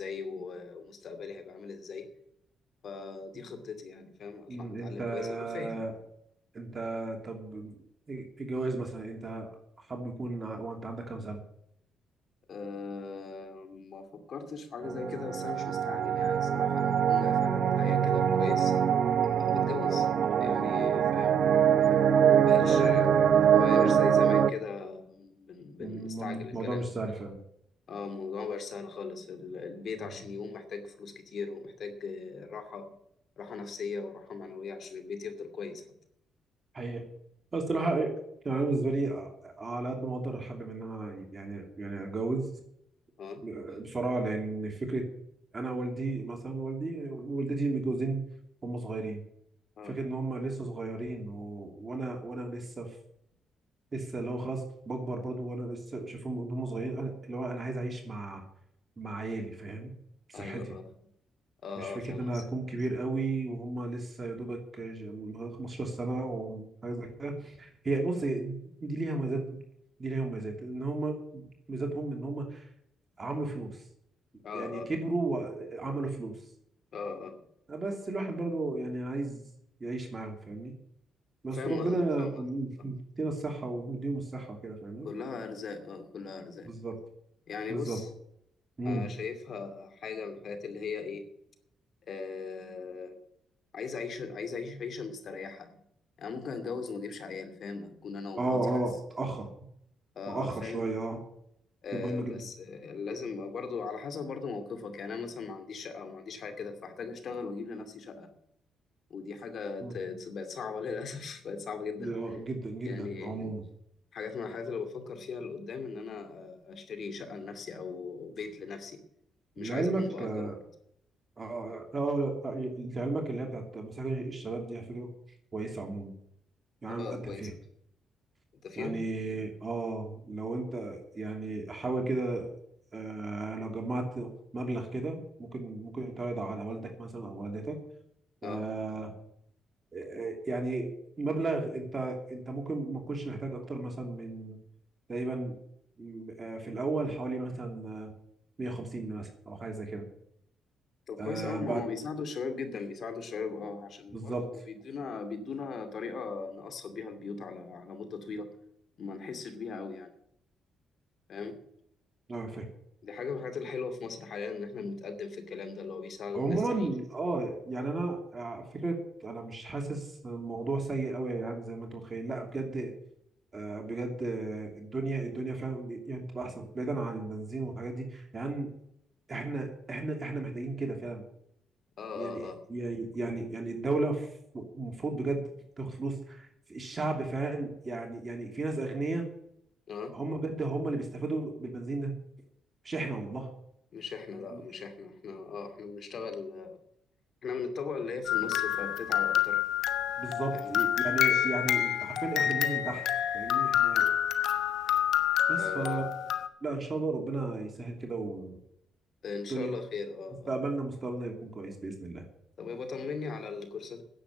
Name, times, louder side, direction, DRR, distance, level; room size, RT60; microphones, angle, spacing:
voice 1, 0.0-2.1 2.8-5.8 12.5-18.8 19.4-20.1 20.4-21.4 22.3-26.9 27.9-33.0 33.4-35.9 43.2-43.5 49.8-50.0 60.3-60.9 61.6-62.4 74.4-74.9 76.9-77.4 81.5-82.3 85.0-86.8 87.5-88.1 88.8-91.3 92.0-93.2 93.7-95.7 96.2-98.8 100.1-100.9 101.8-108.3 109.1-112.1 112.8-113.5 114.1-119.0 119.6-120.7 126.9-127.5 128.5-129.0 138.4-138.6 151.1-158.5 159.0-160.1 161.3-161.6 163.0-166.9 182.0-182.6 189.9-190.2 193.9-196.8 197.4-199.6 200.5-200.7 205.6-206.0 209.2-210.5 212.6-214.0, left 5 dB, 60° left, 8 dB, 2.4 m, -39 dB
voice 2, 4.5-5.9 6.5-7.8 8.1-11.4 22.2-23.0 23.8-24.0 25.8-27.4 30.0-30.2 36.7-37.1 37.5-38.2 38.4-42.5 43.4-45.1 45.5-48.2 48.6-49.2 49.8-52.9 53.9-58.4 59.0-59.9 60.3-60.7 61.8-69.4 70.0-71.4 71.7-72.7 73.2-73.8 74.5-76.4 77.7-79.4 79.8-80.7 81.4-85.1 86.6-87.0 87.7-88.0 88.8-89.1 98.4-99.5 100.3-101.2 101.9-102.4 109.8-110.0 112.0-113.6 119.6-120.6 121.4-125.1 125.5-126.1 126.8-127.5 128.8-132.6 132.9-137.8 138.4-139.1 139.9-144.6 145.1-145.6 146.0-148.1 148.6-150.1 151.2-151.8 154.1-154.5 162.3-162.7 166.3-172.9 173.5-178.7 179.3-181.2 182.1-184.3 184.5-185.5 185.8-189.2 190.1-192.1 192.8-193.5 194.5-194.6 200.2-203.0 203.3-204.1 205.5-206.0 206.6-208.6 209.5-209.7 210.5-212.2, right 2 dB, 30° right, 3 dB, 2.8 m, -34 dB
sound 1, 14.8-24.5, right 8 dB, 60° right, 0.7 m, -24 dB
sound 2, 198.2-206.5, left 11 dB, 80° left, 1.0 m, -28 dB
10.5 x 8.1 x 9.7 m, 0.74 s
cardioid pair, 90°, 0 cm